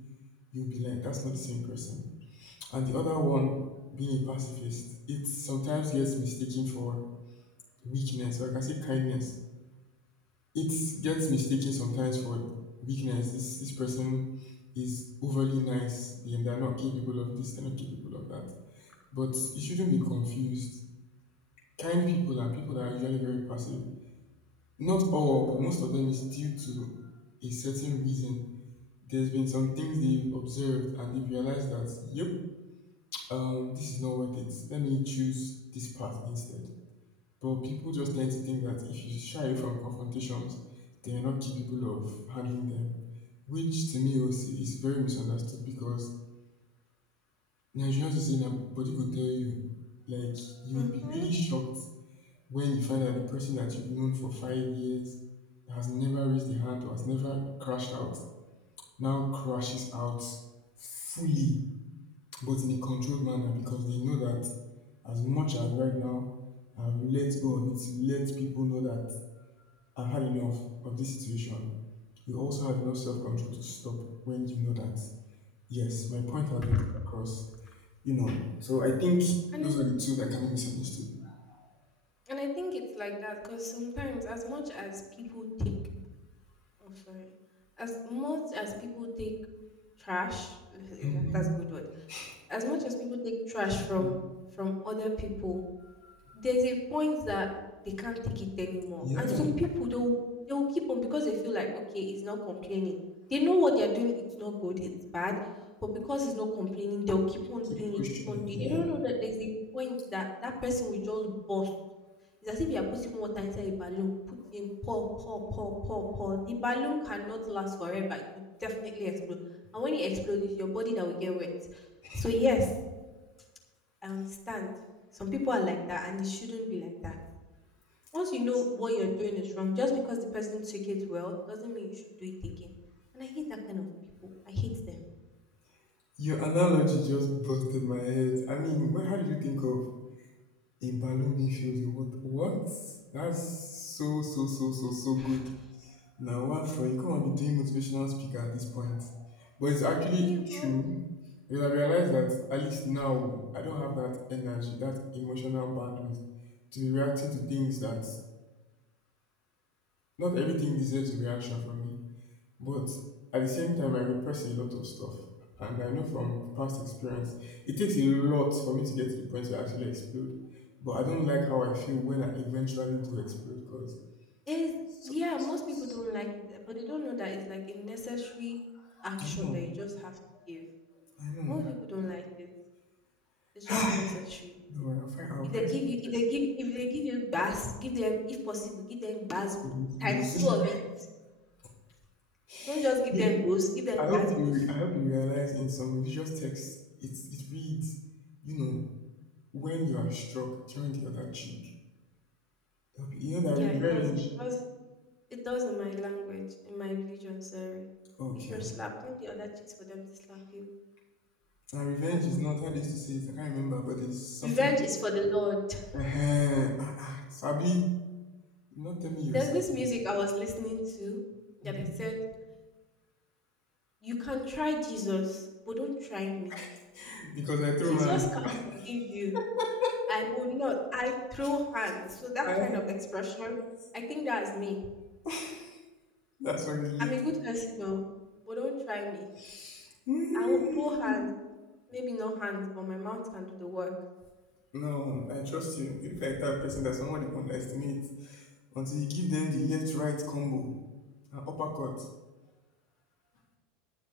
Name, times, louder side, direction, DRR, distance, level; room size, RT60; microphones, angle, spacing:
voice 1, 0.5-2.0 2.3-3.6 3.9-4.8 5.1-7.0 7.8-9.3 10.5-12.5 12.8-18.4 18.8-20.7 21.8-23.9 24.8-26.9 27.4-28.4 29.0-32.3 33.1-36.6 37.4-40.5 41.0-42.9 43.5-46.1 47.7-49.6 50.1-51.8 52.5-55.1 55.7-58.1 59.0-60.4 60.8-61.6 62.4-64.5 65.0-66.3 66.8-69.0 70.0-71.7 72.3-74.0 74.3-75.1 75.7-77.4 78.0-81.6 91.0-91.4 92.1-92.4 93.6-94.1 96.0-96.4 99.0-99.5 107.9-108.8 122.0-122.2 136.2-139.9 140.8-145.5 145.8-150.9 151.5-156.2 156.7-158.2 160.2-162.0 162.6-163.0 163.3-165.2 165.6-170.3 170.8-173.9 175.0-175.1 175.4-175.5 175.7-175.9 179.0-179.6 180.3-180.4 181.2-181.7 183.6-184.2 184.7-185.7 189.6-190.8 192.5-193.2 194.0-196.7 197.0-197.9 198.4-198.8 199.5-201.6 202.9-204.3 208.2-208.7 211.7-214.7 215.9-217.9 218.7-219.6 221.6-221.8 226.5-228.9 229.3-230.1 232.4-232.7 235.2-235.8 236.4-237.2 239.4-241.2 244.7-248.5 248.7-250.8 251.3-252.1, left 3 dB, 65° left, -4 dB, 4.0 m, -32 dB
voice 2, 50.7-51.3 79.5-79.7 82.3-85.0 85.3-85.7 86.8-87.3 87.8-89.3 90.0-91.4 91.7-91.8 92.5-94.1 94.6-95.6 96.3-97.5 97.8-100.2 100.5-102.9 103.3-105.4 105.8-111.7 112.4-119.4 119.7-121.8 122.1-122.7 124.0-124.7 125.2-127.2 128.1-132.7 133.1-133.9 134.5-135.0 145.2-145.4 150.2-150.7 174.5-178.6 179.0-180.1 180.5-180.6 181.5-182.5 183.5-184.0 184.3-184.6 185.5-189.7 190.0-190.7 192.6-194.3 203.5-204.0 204.4-204.6 205.3-207.8 208.5-209.5 209.8-210.0 210.3-210.7 212.1-212.2 214.4-215.9 219.3-221.2 221.6-222.1 224.0-226.6 227.8-228.5 228.9-229.3 230.1-232.8 233.1-233.6 233.9-234.8 237.0-238.0 238.4-239.3 240.3-241.3 241.9-243.9, left 2 dB, 15° left, -2 dB, 3.4 m, -33 dB
12.0 x 7.2 x 6.4 m, 1.2 s
hypercardioid pair, 80°, 0 cm